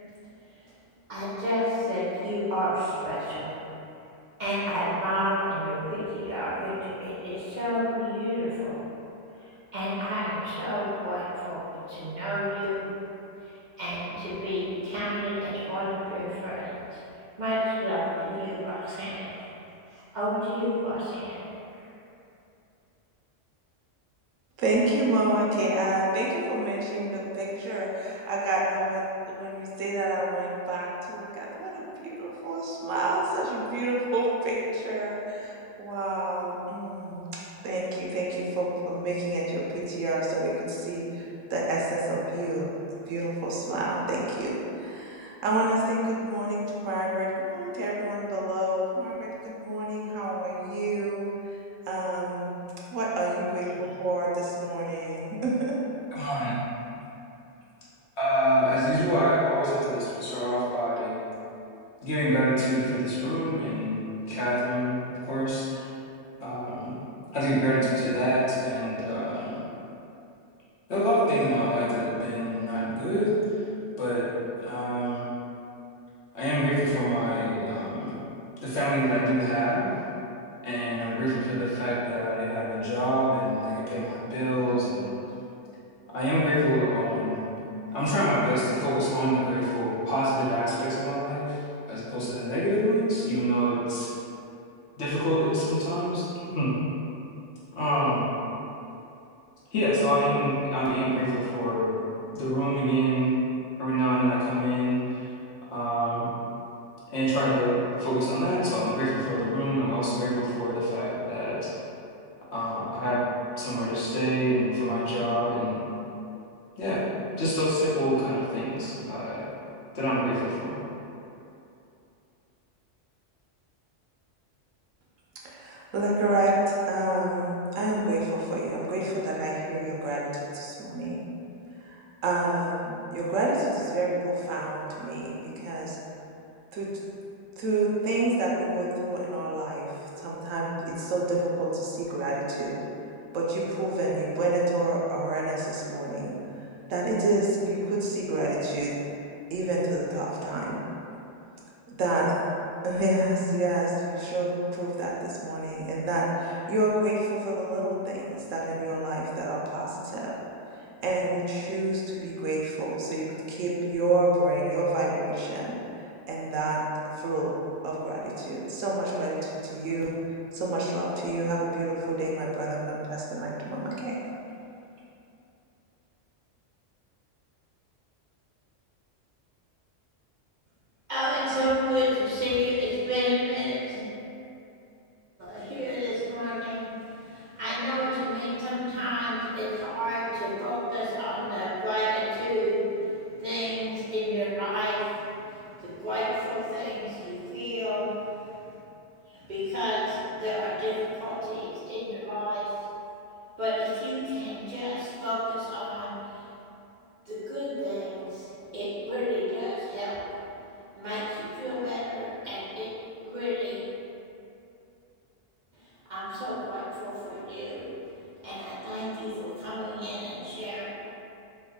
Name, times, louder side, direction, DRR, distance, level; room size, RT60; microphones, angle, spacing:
voice 1, 1.1-3.7 4.4-8.8 9.4-12.9 13.4-17.0 17.4-19.5 19.9-21.5 181.1-184.1 185.4-198.8 199.3-202.7 203.6-206.5 207.3-210.4 210.9-212.9 213.2-213.9 215.8-218.0 218.4-220.8, equal, 50° right, -9 dB, 0.6 m, -31 dB
voice 2, 24.6-37.2 37.6-42.7 43.1-51.3 51.9-52.5 52.9-55.8 56.4-56.5 125.4-131.2 131.8-136.0 136.7-136.9 137.6-142.8 143.3-148.9 149.5-150.8 151.9-152.4 152.8-160.3 161.0-165.8 166.3-166.8 167.1-167.6 167.8-170.1 170.5-174.2, right 1 dB, 85° right, -3 dB, 1.0 m, -28 dB
voice 3, 56.1-56.7 58.2-61.2 62.0-64.0 64.3-65.9 66.4-67.0 67.3-69.6 70.9-73.3 73.6-73.7 74.0-74.3 74.6-75.3 76.3-78.2 78.6-79.9 80.6-85.2 86.1-87.5 87.9-91.6 91.9-94.1 95.0-96.8 97.8-98.4 99.7-101.9 102.3-103.3 103.8-105.3 105.7-106.3 107.1-111.7 112.5-113.2 113.6-115.8 116.8-117.0 117.4-119.5 119.9-120.8, equal, 60° left, -8 dB, 1.0 m, -26 dB
3.2 x 2.1 x 3.6 m, 2.7 s
omnidirectional pair, 1.3 m